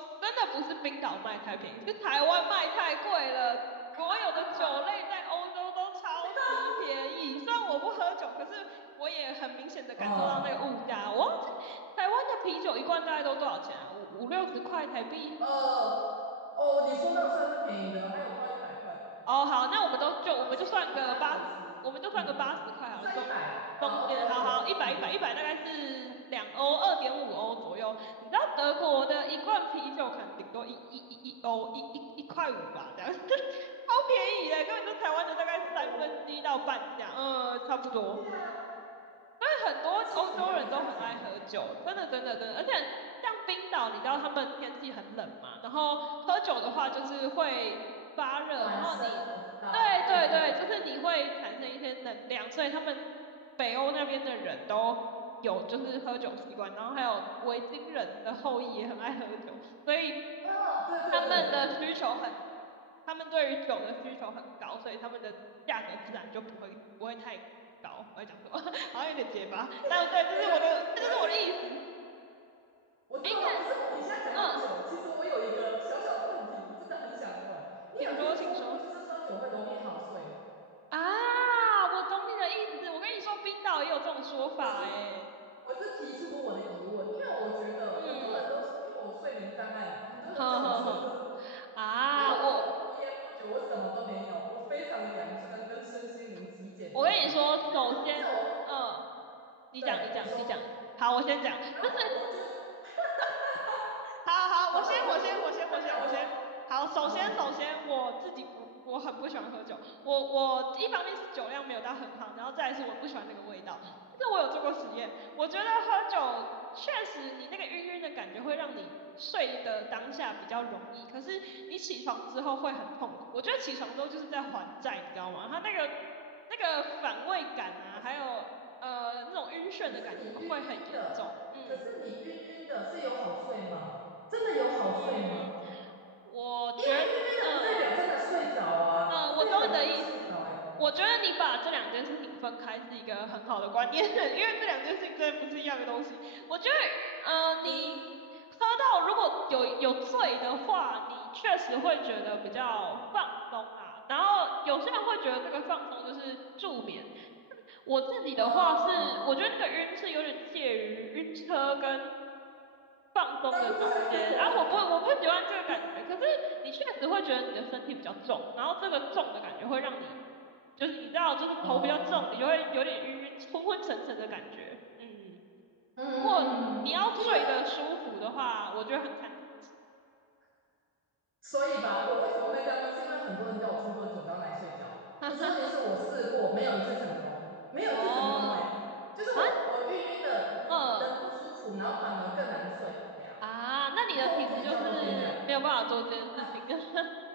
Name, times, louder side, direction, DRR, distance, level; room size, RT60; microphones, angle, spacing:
voice 1, 0.2-3.6 4.0-6.3 6.8-8.6 9.0-15.3 19.3-21.4 21.8-23.3 23.8-31.8 32.3-38.2 39.4-42.8 43.2-47.8 48.2-49.2 49.7-53.2 53.6-54.9 55.4-59.6 59.9-60.1 61.1-62.3 63.1-65.3 65.7-66.7 67.0-67.4 67.8-71.8 73.2-73.6 74.3-74.6 78.0-78.8 80.9-85.3 88.0-88.4 90.3-91.1 91.4-92.6 96.9-98.2 98.7-99.0 99.7-100.7 101.0-102.1 104.3-106.3 106.7-116.4 116.7-118.9 119.2-125.9 126.5-128.4 128.8-131.8 135.2-135.9 136.3-137.1 137.4-137.9 139.1-140.3 140.8-147.9 148.6-162.1 163.1-165.8 166.1-170.1 170.8-175.4 176.2-176.4 176.8-179.3 185.2-185.7 187.9-188.7 189.4-189.6 190.7-191.1 193.4-197.1, right 7 dB, 60° right, 8 dB, 0.8 m, -32 dB
voice 2, 4.1-4.7 6.3-6.8 10.0-10.5 15.4-16.0 16.5-19.2 20.4-20.5 21.0-21.4 22.1-22.3 22.9-24.5 24.8-25.0 35.3-36.1 38.1-38.6 39.9-41.4 41.8-41.9 47.3-47.4 48.6-50.4 60.4-61.5 68.9-69.0 69.8-70.1 70.3-70.6 71.0-71.3 73.1-77.6 77.9-80.3 84.6-84.9 85.6-91.2 92.2-97.3 97.8-98.5 99.8-100.5 101.7-103.8 104.7-105.4 105.7-106.2 107.0-107.3 113.8-113.9 129.9-131.2 131.7-134.0 134.3-135.5 136.8-140.6 147.6-148.0 158.4-159.1 163.5-164.5 165.2-165.3 165.7-165.8 171.6-172.2 176.0-176.8 177.2-177.5 181.4-185.0 185.3-187.4 187.7-188.7 189.2-193.4 194.1-195.4 195.8-195.9 196.3-196.5, right 1 dB, 25° right, -2 dB, 1.2 m, -34 dB
8.2 x 5.7 x 5.5 m, 2.7 s
supercardioid pair, 40°, 46 cm